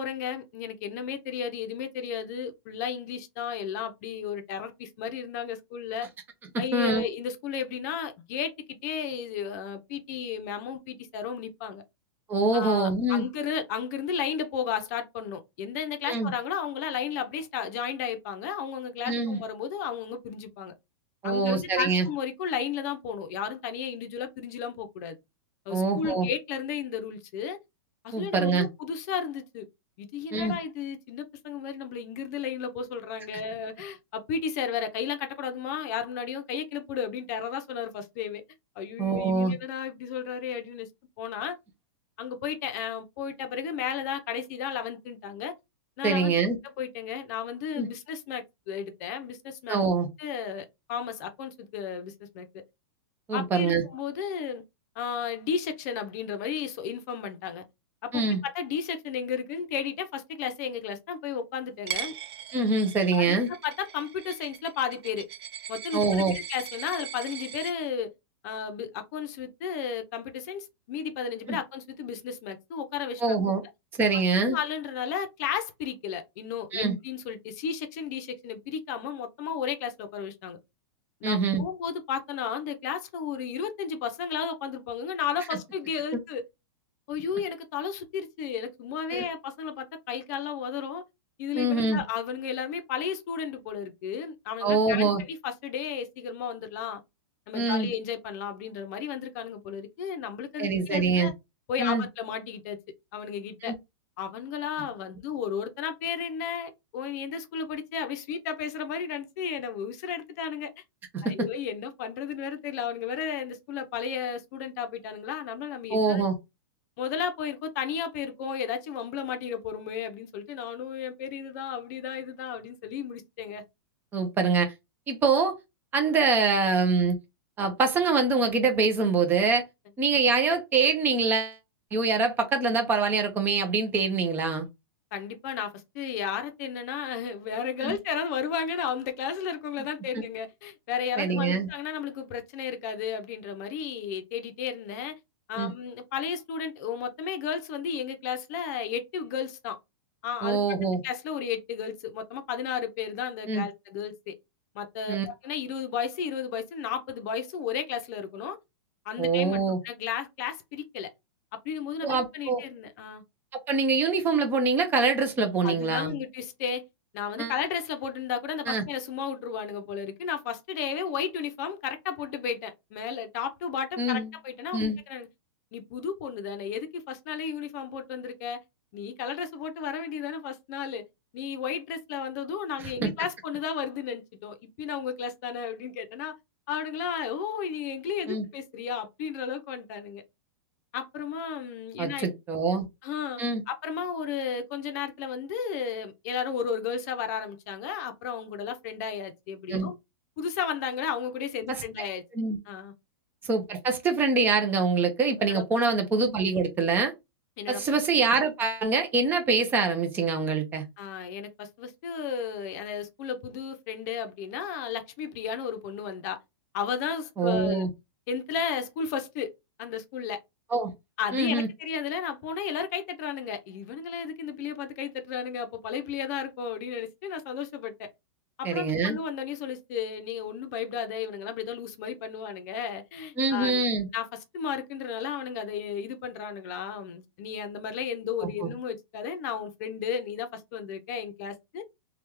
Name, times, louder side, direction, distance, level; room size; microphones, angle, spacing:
voice 1, 0.0-6.1 6.6-11.8 12.5-20.7 21.2-25.2 25.7-27.6 28.0-29.7 30.0-38.4 38.8-40.9 41.2-41.6 42.2-45.5 46.0-46.3 46.6-49.8 50.2-52.5 53.3-54.6 55.0-57.6 58.0-58.1 58.4-62.1 63.1-65.3 65.7-68.1 68.4-73.2 74.1-74.2 74.5-80.6 81.2-86.4 87.1-91.0 91.4-97.0 97.5-101.3 101.7-102.8 103.1-103.7 104.2-110.7 111.2-116.2 117.0-123.6 135.1-145.1 145.5-149.8 150.2-150.6 151.0-154.3 154.7-158.6 159.0-161.1 161.6-163.2 165.6-166.8 167.1-175.3 175.7-178.6 178.9-181.0 181.3-186.3 186.7-190.2 190.9-192.3 193.0-200.0 200.4-202.2 202.7-202.9 205.4-205.6 207.6-207.8 211.0-216.4 216.7-217.9 218.3-219.5 219.8-220.4 221.2-228.1 228.6-233.8 234.1-234.3 234.5-241.8, left 7 dB, 40° left, 0.7 m, -33 dB
voice 2, 6.7-7.0 12.3-13.3 16.0-16.3 19.1-19.4 21.2-22.1 25.7-26.3 28.1-28.7 30.3-30.5 39.0-39.5 46.0-46.6 47.8-47.9 49.7-50.1 53.3-53.8 58.1-58.4 62.5-63.5 65.9-66.3 71.5-71.6 73.2-73.6 74.0-74.6 76.7-77.0 81.2-81.6 89.1-89.2 91.5-92.0 94.6-95.2 97.5-97.9 100.6-101.3 101.8-102.0 103.6-103.7 111.1-111.5 115.9-116.3 124.1-124.7 125.1-125.6 125.9-127.2 127.6-129.6 130.0-131.6 131.9-134.7 137.8-138.0 141.2-141.7 145.6-145.7 150.4-151.0 153.5-153.7 155.1-155.3 159.2-159.8 162.0-162.6 163.7-166.1 167.4-167.5 168.7-168.8 174.0-174.3 174.7-175.0 183.0-183.1 188.3-188.4 192.0-192.8 193.4-193.6 199.7-199.9 201.7-201.8 202.3-202.6 203.4-207.1 207.7-210.8 217.4-217.9 220.7-220.9 221.3-221.7 228.6-229.2 233.4-234.1 238.4-238.7, right 4 dB, 15° right, 0.6 m, -25 dB
Coin (dropping), 61.9-67.7, right 10 dB, 70° right, 0.6 m, -39 dB
3.4 x 2.3 x 3.0 m
hypercardioid pair, 155°, 14 cm